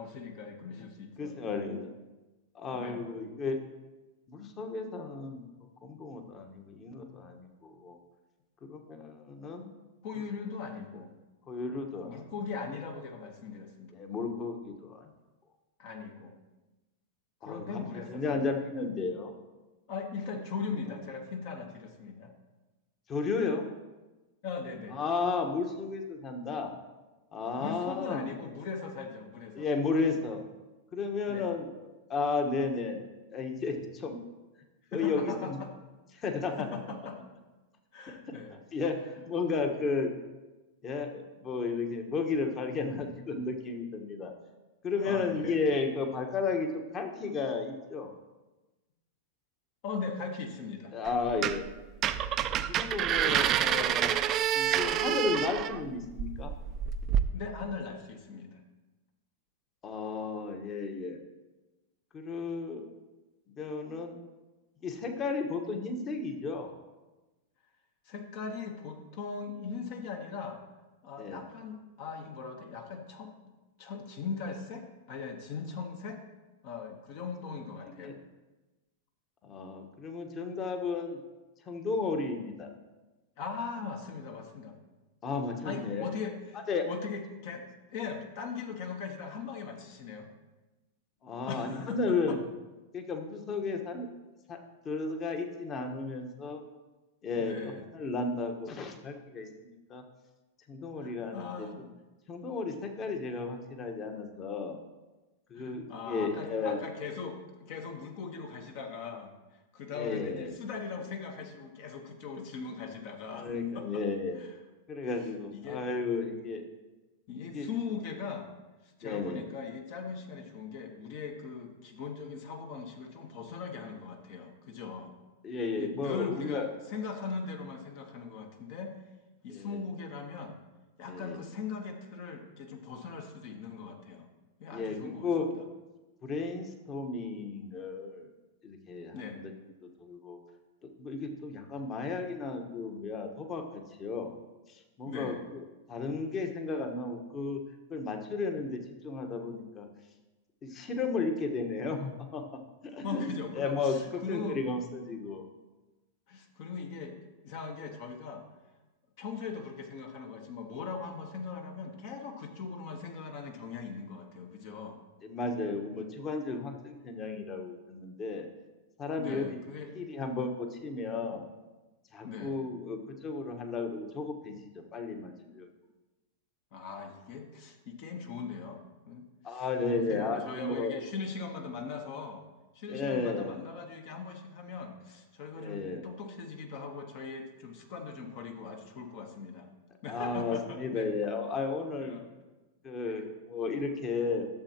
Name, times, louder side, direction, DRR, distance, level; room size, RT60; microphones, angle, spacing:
voice 1, 0.0-1.7 2.7-3.0 10.0-11.1 12.0-13.9 15.8-16.3 17.4-18.6 19.9-22.3 24.4-25.0 27.6-29.7 31.3-31.5 34.9-35.7 36.6-37.2 37.9-38.5 45.0-45.6 49.8-50.9 57.3-58.6 68.0-70.6 71.0-73.3 73.8-76.2 76.6-78.1 83.4-84.8 85.6-87.6 87.9-90.3 91.5-92.4 97.3-97.8 101.0-101.8 105.5-109.3 109.7-113.5 113.7-114.0 114.4-114.6 115.0-115.2 115.5-115.8 117.3-118.5 119.0-125.1 125.8-128.9 129.4-130.6 131.0-134.3 134.6-135.5 139.1-139.4 145.1-145.4 153.0-154.6 156.3-157.2 157.4-158.4 159.2-165.0 165.9-166.1 169.2-169.9 172.2-172.6 176.7-179.7 179.9-182.4 182.7-189.7 190.0-191.1 192.0-192.2 193.1-193.2, left 5 dB, 50° left, 3 dB, 1.2 m, -40 dB
voice 2, 1.2-1.9 2.5-3.6 4.3-5.5 5.8-8.0 8.7-9.7 11.5-12.3 14.0-15.1 17.4-17.6 18.1-19.3 23.1-23.6 24.9-26.7 27.3-28.3 29.5-30.4 30.9-31.7 32.1-33.0 33.3-34.2 34.9-35.6 36.1-36.7 38.7-39.0 39.3-40.1 40.8-44.3 44.8-48.1 50.9-51.6 52.7-54.2 54.5-56.5 59.8-61.2 62.1-62.9 63.5-64.2 64.8-66.7 71.2-71.4 78.0-78.2 79.4-81.2 81.7-82.7 85.2-86.1 86.7-86.9 91.2-92.4 92.9-94.1 94.5-94.6 94.8-96.6 97.2-100.0 100.7-101.9 102.3-104.8 105.5-106.8 109.9-110.5 113.3-114.4 114.9-116.6 117.5-117.7 119.0-119.4 125.4-126.7 129.5-129.8 131.1-131.4 134.7-135.5 136.2-138.3 138.6-139.5 139.8-140.4 141.0-144.3 144.7-145.6 145.9-147.6 147.9-149.9 150.6-152.4 152.8-155.5 165.2-168.5 169.0-169.6 169.9-171.4 172.1-175.7 179.4-180.9 182.9-183.5 185.5-186.0 190.1-192.1 192.8-194.5, left 4 dB, 30° left, 5 dB, 1.2 m, -33 dB
Squeaking Door, 51.0-51.7 52.0-57.2, right 10 dB, 35° right, 0.4 m, -28 dB
12.5 x 7.1 x 2.9 m, 1.1 s
figure-of-eight pair, 95°, 0 cm